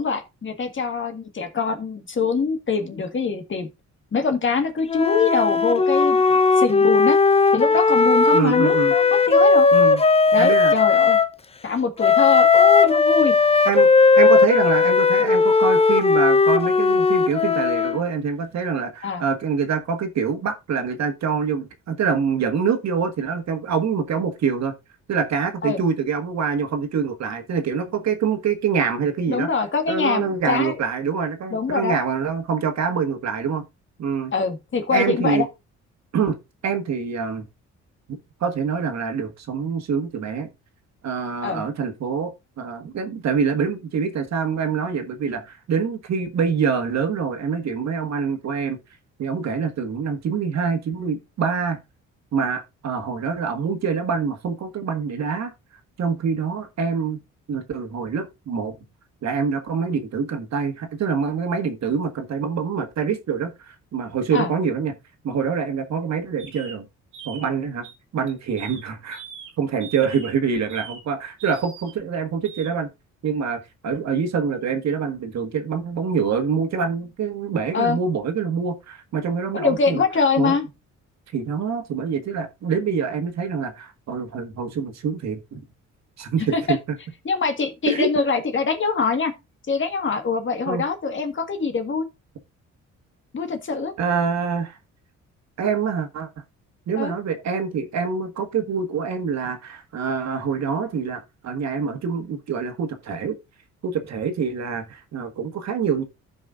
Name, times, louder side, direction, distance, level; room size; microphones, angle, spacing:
voice 1, 0.0-3.7 4.1-7.2 7.5-9.7 10.3-11.2 11.6-13.3 19.0-19.2 25.6-25.8 29.3-30.7 31.5-32.0 34.3-35.5 41.4-41.6 64.3-64.5 77.7-78.0 79.5-80.7 86.5-86.8 87.2-89.3 89.7-92.1 93.3-93.9 96.9-97.1, left 5 dB, 40° left, 1.7 m, -23 dB
Wind instrument woodwind instrument, 4.9-11.3 12.0-18.0, left 4 dB, 20° left, 0.6 m, -17 dB
voice 2, 8.3-8.9 9.7-10.0 10.4-10.7 13.6-13.9 14.2-24.7 25.1-29.5 29.9-33.6 34.0-34.3 34.9-35.4 36.1-36.4 36.6-37.4 38.1-40.5 41.0-42.3 42.6-48.8 49.2-51.8 52.3-55.5 56.0-57.2 57.5-58.7 59.2-64.9 65.2-66.9 67.2-67.9 68.1-69.2 69.6-72.9 73.2-80.0 80.4-80.5 81.3-85.6 86.2-86.8 87.9-88.1 90.7-90.8 94.0-94.8 95.6-96.3 96.9-103.4 103.8-106.0, right 6 dB, 60° right, 1.6 m, -25 dB
sound 1, 66.4-66.8 67.1-67.4 67.8-67.9 68.3-68.8 69.1-69.5 69.8-70.3 70.7-71.0 71.4-72.2 72.4-72.7, right 7 dB, 85° right, 1.7 m, -41 dB
15.0 x 5.3 x 2.5 m
cardioid pair, 90°, 30 cm